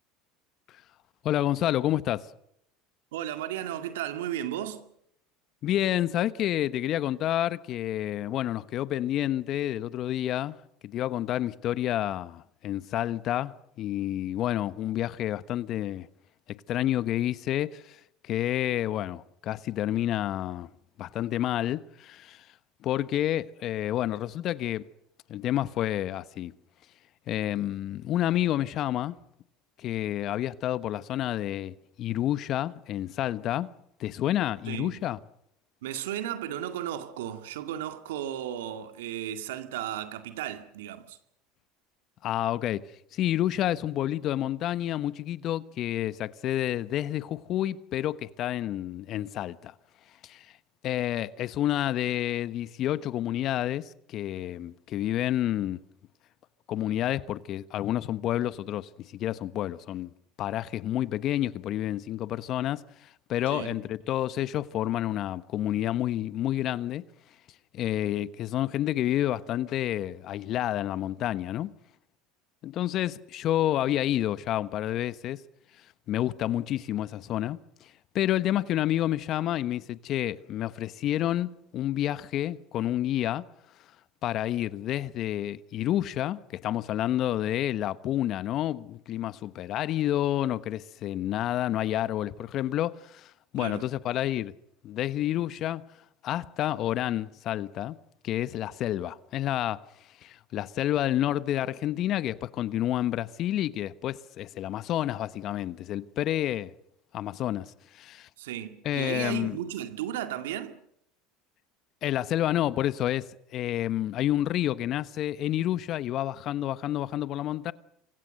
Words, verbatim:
Hola Gonzalo, ¿cómo estás? Hola Mariano, ¿qué tal? Muy bien, ¿vos? Bien, sabés que te quería contar que, bueno, nos quedó pendiente del otro día que te iba a contar mi historia en Salta y, bueno, un viaje bastante extraño que hice que, bueno, casi termina bastante mal porque, eh, bueno, resulta que el tema fue así. Eh, un amigo me llama que había estado por la zona de Iruya, en Salta. ¿Te suena Sí. Iruya? Me suena, pero no conozco. Yo conozco eh, Salta Capital, digamos. Ah, ok. Sí, Iruya es un pueblito de montaña muy chiquito que se accede desde Jujuy, pero que está en, en Salta. Eh, es una de dieciocho comunidades que, que viven comunidades porque algunos son pueblos, otros ni siquiera son pueblos, son parajes muy pequeños que por ahí viven cinco personas, pero Sí. entre todos ellos forman una comunidad muy, muy grande, eh, que son gente que vive bastante aislada en la montaña, ¿no? Entonces yo había ido ya un par de veces, me gusta muchísimo esa zona, pero el tema es que un amigo me llama y me dice, che, me ofrecieron un viaje con un guía para ir desde Iruya, que estamos hablando de La Puna, ¿no? Un clima súper árido, no crece nada, no hay árboles, por ejemplo. Bueno, entonces Claro. para ir desde Iruya hasta Orán, Salta, que es la selva. Es la, la selva del norte de Argentina, que después continúa en Brasil y que después es el Amazonas, básicamente, es el pre-Amazonas. Sí. ¿Y ahí hay Eh, mucha altura también? En la selva no, por eso es, eh, hay un río que nace en Iruya y va bajando, bajando, bajando por la montaña.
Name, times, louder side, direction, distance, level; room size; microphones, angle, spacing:
voice 1, 1.2-2.3 5.6-10.6 10.8-16.1 16.7-20.7 21.0-22.4 22.8-24.8 25.3-26.5 27.3-29.1 29.8-33.7 34.0-35.2 42.2-49.7 50.2-50.5 50.8-55.8 56.7-60.1 60.4-62.8 63.3-67.0 67.7-71.7 72.6-75.4 76.1-77.9 78.1-83.5 84.2-94.5 94.8-95.8 96.2-98.0 98.2-99.9 100.2-106.7 107.1-108.3 108.8-109.6 112.0-117.7, left 12 dB, 50° left, 1.1 m, -29 dB
voice 2, 3.1-4.8 34.7-35.0 35.8-41.2 63.5-63.8 93.6-93.9 108.4-110.8, right 11 dB, 80° right, 2.1 m, -34 dB
27.5 x 24.5 x 6.6 m
hypercardioid pair, 80°, 0 cm